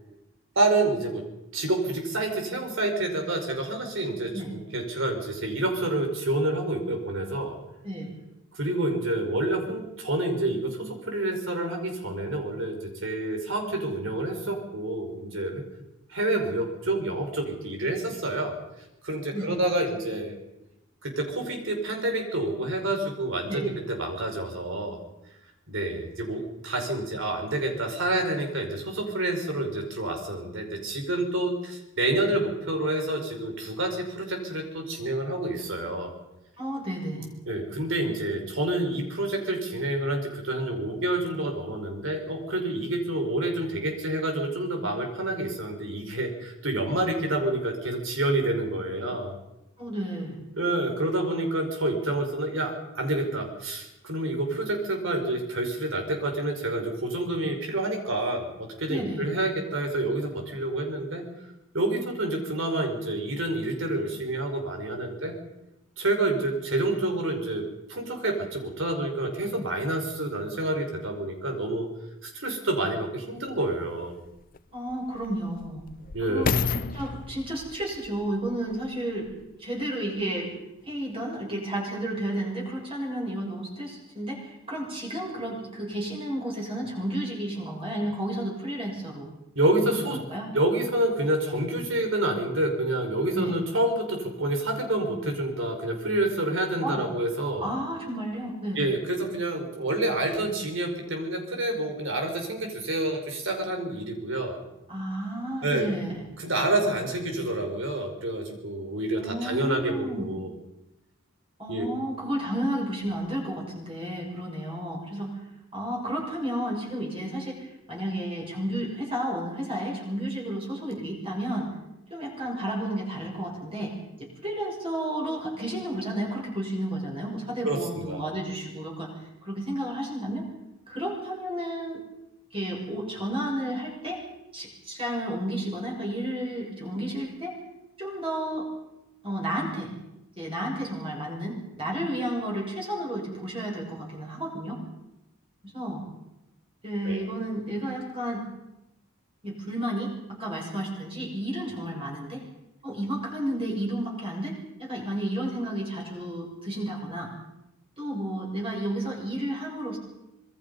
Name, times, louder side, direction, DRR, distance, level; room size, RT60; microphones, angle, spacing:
voice 1, 0.6-1.2 1.5-7.6 8.5-15.6 16.1-18.5 19.0-20.4 21.0-25.0 25.7-36.1 37.5-49.3 50.6-61.2 61.7-65.3 66.0-67.6 67.9-71.9 72.2-74.1 76.1-76.5 89.6-90.2 90.5-97.7 98.8-104.6 105.6-105.8 106.4-110.5 111.7-111.9 127.6-128.2 147.0-147.2, right 1 dB, 70° right, 3 dB, 5.2 m, -28 dB
voice 2, 36.6-37.3 49.8-50.4 58.9-59.3 74.7-75.8 76.3-79.3 79.6-80.5 80.8-89.3 90.0-90.5 93.3-93.5 96.8-97.1 97.6-98.8 104.9-106.2 109.2-110.3 111.6-115.3 115.7-121.7 122.1-124.0 124.4-129.1 129.4-130.5 130.9-132.0 132.5-134.2 134.5-137.5 138.0-138.7 139.2-139.9 140.4-144.8 145.6-146.0 146.8-148.5 149.4-152.4 152.8-157.3 158.0-160.0, right 1 dB, 25° right, -2 dB, 7.2 m, -32 dB
sound 1, 73.4-73.5 74.2-79.5 80.2-80.3, left 5 dB, 45° left, 0.7 m, -33 dB
26.0 x 21.5 x 5.4 m, 0.93 s
head